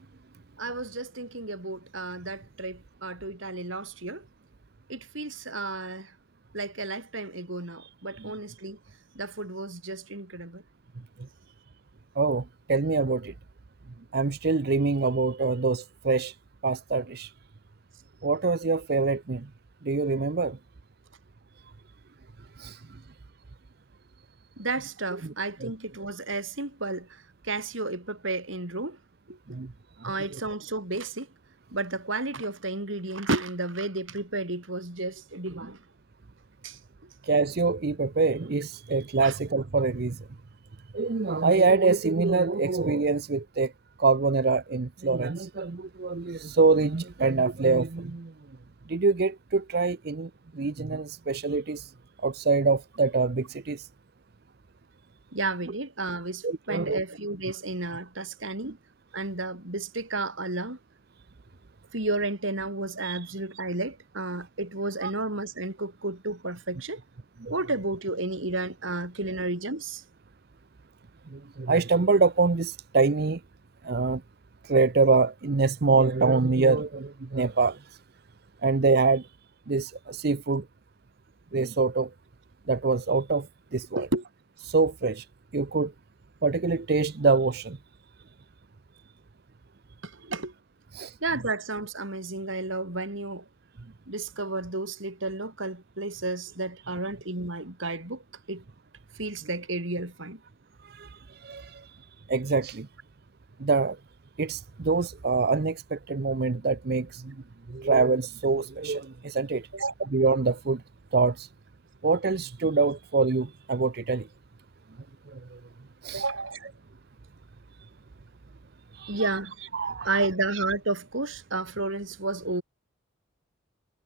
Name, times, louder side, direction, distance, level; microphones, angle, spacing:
voice 1, 0.6-4.2 4.9-6.1 6.5-8.8 9.1-10.6 24.6-27.1 27.4-29.0 29.3-29.4 30.0-31.3 31.7-35.8 36.6-36.8 39.2-39.3 55.3-58.8 59.1-60.8 61.9-67.0 67.5-70.0 83.9-84.2 90.0-90.5 91.2-93.4 94.1-98.2 98.5-98.6 99.2-100.4 109.7-109.9 116.1-116.7 119.1-119.7 120.0-122.6, right 2 dB, 75° right, 4.9 m, -32 dB
voice 2, 12.2-13.3 14.1-16.3 16.6-17.3 18.2-19.5 19.8-20.6 22.6-22.8 25.2-25.3 25.6-25.7 29.5-29.7 30.0-30.1 37.2-40.2 40.9-43.7 44.0-48.3 48.9-51.9 52.2-53.9 56.4-57.0 58.6-58.7 63.0-63.3 65.0-65.1 67.4-67.5 71.3-73.4 73.8-74.2 74.6-78.0 78.6-79.3 79.7-80.6 81.5-82.1 82.7-83.5 83.7-84.1 84.6-85.3 85.5-85.9 86.4-87.8 90.9-91.1 100.8-102.0 102.3-102.9 103.6-104.0 104.4-107.4 107.7-109.7 110.1-110.8 111.1-111.5 112.0-114.3 115.3-115.6 116.0-116.2 118.9-119.4 119.7-120.2, right 4 dB, 50° right, 0.6 m, -25 dB
head